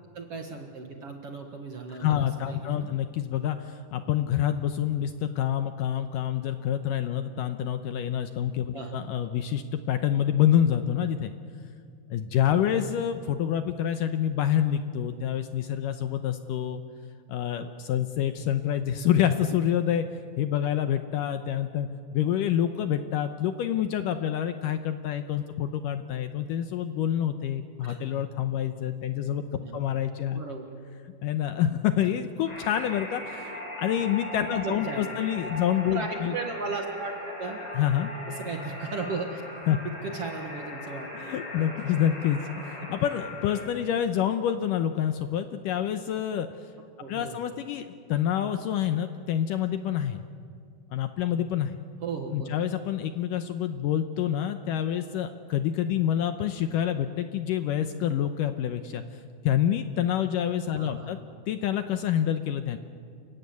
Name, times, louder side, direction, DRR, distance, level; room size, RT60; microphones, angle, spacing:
voice 1, 0.1-2.9 8.7-8.9 12.8-12.9 27.8-28.0 29.6-29.8 30.3-30.7 34.6-35.2 35.9-37.6 38.3-39.4 39.8-41.3 47.0-47.4 52.0-52.6 60.8-61.1, right 4 dB, 50° right, 3 dB, 2.0 m, -36 dB
voice 2, 2.0-11.3 12.1-16.8 17.3-20.1 20.4-30.4 31.2-36.4 37.7-38.1 39.7-39.8 41.2-46.5 47.1-50.2 50.9-51.8 52.3-59.0 59.4-61.2 61.5-62.8, left 10 dB, 75° left, 8 dB, 2.1 m, -27 dB
sound 1, 32.5-43.6, left 1 dB, 35° left, 8.5 m, -39 dB
29.5 x 16.0 x 9.5 m, 2.2 s
omnidirectional pair, 4.5 m